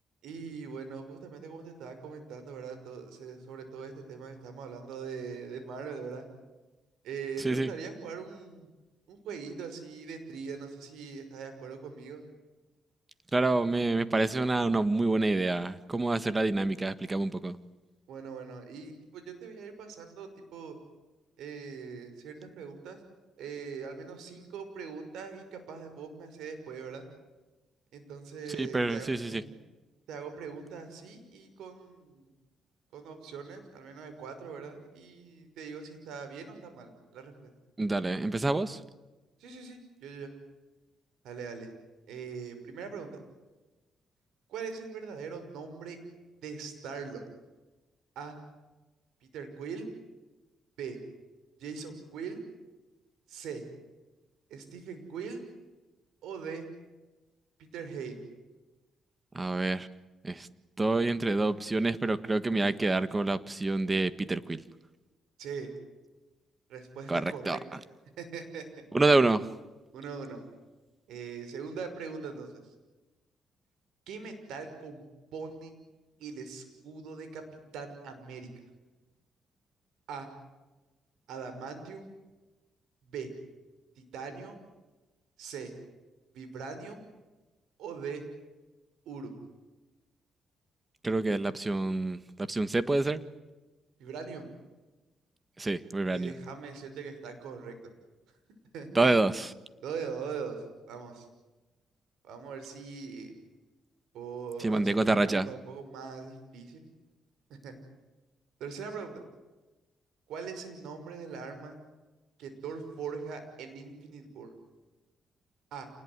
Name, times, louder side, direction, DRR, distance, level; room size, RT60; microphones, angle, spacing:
voice 1, 0.2-6.3 7.0-8.7 9.1-12.2 18.1-20.8 21.4-23.0 23.4-27.0 27.9-29.5 30.1-32.3 32.9-37.5 39.4-40.3 41.2-41.7 42.1-43.1 44.5-46.0 46.4-47.2 48.2-48.4 49.3-49.9 50.8-51.0 51.6-52.4 53.3-53.6 54.5-55.4 56.2-56.7 57.6-58.2 65.4-65.7 66.7-67.8 68.2-68.6 69.9-70.4 71.1-72.6 74.1-75.0 75.3-75.8 76.2-77.4 77.7-78.5 80.1-80.3 81.3-82.1 83.0-83.3 84.0-84.6 85.4-85.7 86.3-87.1 87.8-88.2 89.1-89.3 94.0-94.5 96.1-97.7 98.7-98.9 99.8-100.6 100.9-101.3 102.2-103.3 104.1-106.9 107.6-107.7 108.6-109.2 110.3-111.8 112.4-114.5 115.7-115.8, right 5 dB, 85° right, 8 dB, 6.0 m, -41 dB
voice 2, 13.3-17.6 28.6-29.4 37.8-38.8 59.3-59.9 60.2-60.5 60.8-64.6 67.1-67.6 68.9-69.5 91.0-93.2 95.6-96.3 98.9-99.5 104.6-105.5, right 2 dB, 20° right, 14 dB, 1.6 m, -27 dB
28.0 x 20.5 x 9.7 m, 1.1 s
cardioid pair, 90°, 0 cm